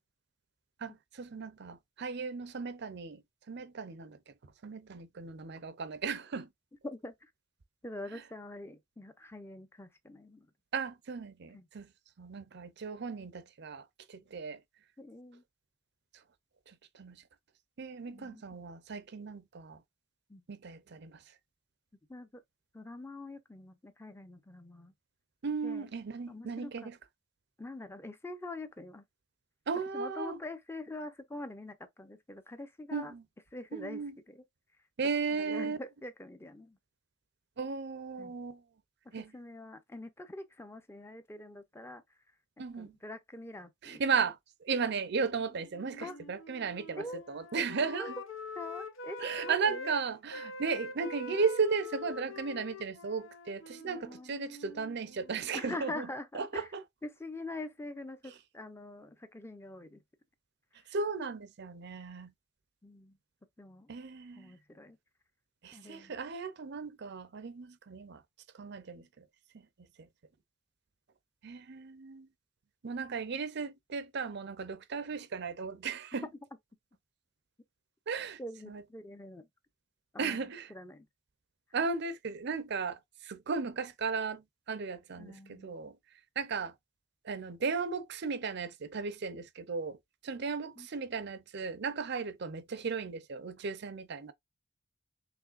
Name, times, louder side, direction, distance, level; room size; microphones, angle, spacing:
voice 1, 0.8-6.5 8.1-8.2 10.7-11.9 12.2-14.6 16.7-17.2 17.8-19.8 20.5-21.2 25.4-27.0 29.7-30.4 32.9-33.2 33.7-34.2 35.0-35.8 37.6-38.6 39.1-39.3 42.6-43.0 43.8-48.1 49.2-56.1 56.3-56.8 60.9-62.3 63.9-64.5 65.6-68.2 68.5-69.3 69.5-69.7 70.0-70.1 71.4-72.3 72.8-76.3 78.1-78.4 78.6-78.8 80.2-80.7 81.7-86.0 86.4-86.7 87.2-90.0 90.2-94.3, right 5 dB, 55° right, 0.6 m, -36 dB
voice 2, 6.8-7.3 7.8-10.5 11.5-11.7 15.0-15.4 18.1-18.4 20.3-20.4 22.1-22.4 22.7-24.9 25.6-25.9 26.3-26.9 27.6-29.0 29.8-33.1 33.5-34.0 34.3-34.4 35.3-36.8 38.2-38.3 39.2-42.0 42.8-44.0 46.0-46.2 47.0-47.3 48.0-48.1 48.6-49.9 53.8-54.4 55.5-56.7 57.0-60.0 62.8-63.2 63.6-63.9 64.4-65.0 65.7-66.1 78.4-79.5 80.1-80.4 80.7-81.1 85.2-85.8 90.8-90.9, left 2 dB, 10° left, 0.7 m, -44 dB
Wind instrument woodwind instrument, 45.1-50.0 50.3-55.6, left 2 dB, 70° left, 0.8 m, -44 dB
6.1 x 3.1 x 2.5 m
head